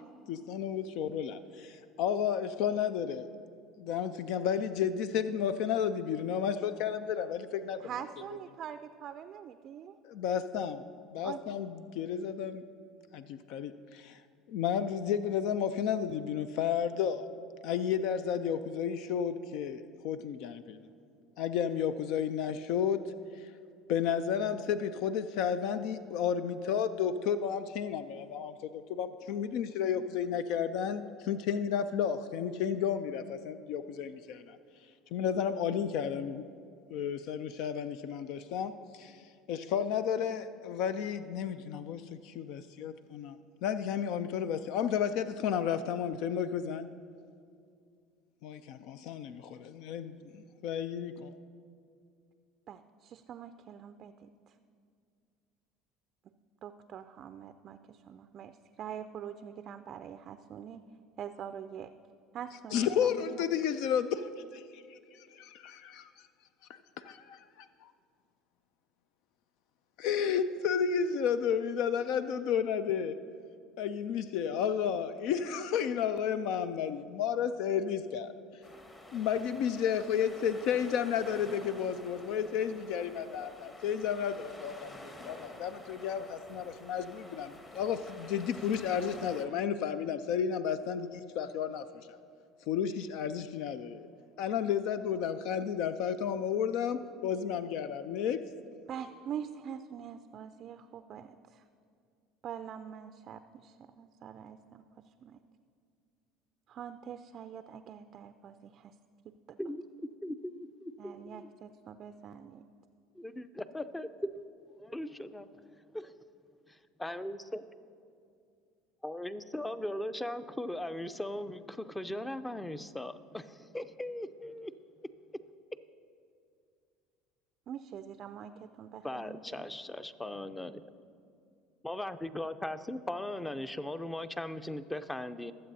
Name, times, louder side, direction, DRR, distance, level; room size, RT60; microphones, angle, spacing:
voice 1, 0.3-3.3 3.8-7.8 10.0-10.8 11.1-12.6 13.1-14.2 14.5-17.3 17.6-20.9 21.4-23.0 23.9-34.6 35.1-36.4 36.9-39.2 39.5-46.9 48.4-51.3 62.7-66.1 66.7-67.9 70.0-73.2 73.8-78.3 79.1-91.9 92.7-94.1 94.4-98.4, left 8 dB, 65° left, 12 dB, 0.3 m, -32 dB
voice 2, 7.8-10.0 11.2-11.4 52.7-54.5 56.6-60.8 61.2-61.9 62.3-63.4 98.9-101.6 102.4-104.9 105.2-105.4 106.7-108.9 109.2-109.3 111.0-112.6 127.7-129.7, right 8 dB, 50° right, 10 dB, 0.4 m, -44 dB
sound 1, 78.6-89.5, left 1 dB, 25° left, 1.4 m, -50 dB
voice 3, 110.2-111.5 113.2-114.1 114.3-114.4 114.8-116.1 116.7-117.6 119.0-124.7 125.3-125.4 129.0-130.8 131.8-135.5, left 1 dB, 10° left, 12 dB, 0.5 m, -39 dB
21.0 x 7.6 x 2.7 m, 2.3 s
hypercardioid pair, 75°, 0 cm